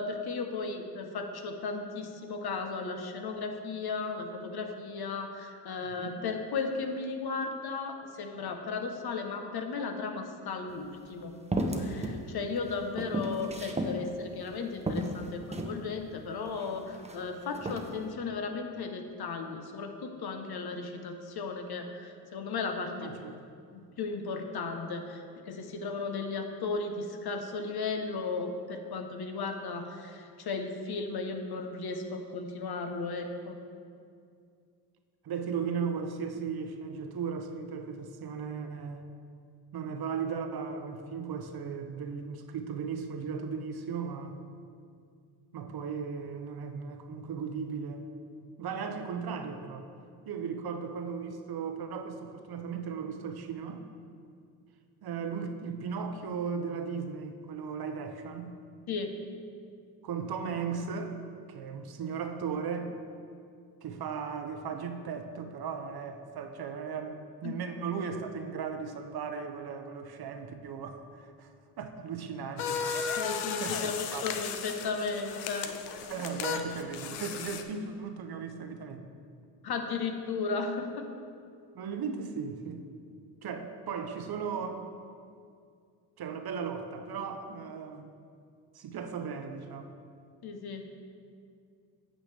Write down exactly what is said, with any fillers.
Perché io poi, ehm, faccio tantissimo caso alla scenografia, alla fotografia, ehm, Mh-mh. per quel che mi riguarda sembra paradossale, ma per me la trama sta all'ultimo. Cioè io davvero certo deve essere chiaramente interessante e coinvolgente, però, ehm, faccio attenzione veramente ai dettagli, soprattutto anche alla recitazione che secondo me è la parte Ah, più certo. più importante, perché se si trovano degli attori di scarso livello, per quanto mi riguarda, cioè il film io non riesco a continuarlo, ecco. Beh, ti rovinano qualsiasi sceneggiatura se l'interpretazione non è valida. Il film può essere belli- scritto benissimo, girato benissimo, ma, ma poi non è, non è comunque godibile. Vale anche il contrario, però. Io vi ricordo quando ho visto, però questo fortunatamente non l'ho visto al cinema, eh, l'ul- il Pinocchio della Disney, quello live action, Sì, con Tom Hanks, che è un signor attore, che fa, che fa Geppetto, però non è, sta- cioè, non è- nemmeno lui è stato in grado di salvare quella- quello scempio allucinante che eh sì, che sì, capisco fa. perfettamente. Eh, no, veramente terribile. Questo è il film più brutto che ho visto in vita mia. Addirittura. Probabilmente sì, sì. Cioè, poi ci sono, c'è una bella lotta, però ehm, si piazza bene, diciamo. Sì, sì.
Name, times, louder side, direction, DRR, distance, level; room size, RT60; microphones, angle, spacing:
voice 1, 0.0-11.3 11.7-23.1 23.7-33.6 58.9-59.1 67.4-67.6 73.2-75.7 79.6-81.1 90.4-90.9, left 4 dB, 50° left, 5 dB, 1.0 m, -35 dB
voice 2, 5.9-6.2 23.0-23.4 35.2-39.1 39.7-44.4 45.5-48.1 48.6-49.9 50.3-53.9 55.0-58.6 60.0-61.2 61.5-62.9 63.8-74.3 76.0-79.0 81.7-82.9 83.4-84.9 86.2-88.1 88.7-89.9, right 6 dB, 50° right, 7 dB, 0.8 m, -37 dB
sound 1, 10.7-10.8 11.5-12.2 12.6-14.0 14.4-14.5 14.9-15.8 16.5-17.2 17.5-17.9, right 1 dB, 15° right, 0.8 m, -33 dB
sound 2, 72.6-77.6, left 6 dB, 85° left, 0.7 m, -35 dB
8.7 x 7.4 x 3.4 m, 2.3 s
supercardioid pair, 60°, 48 cm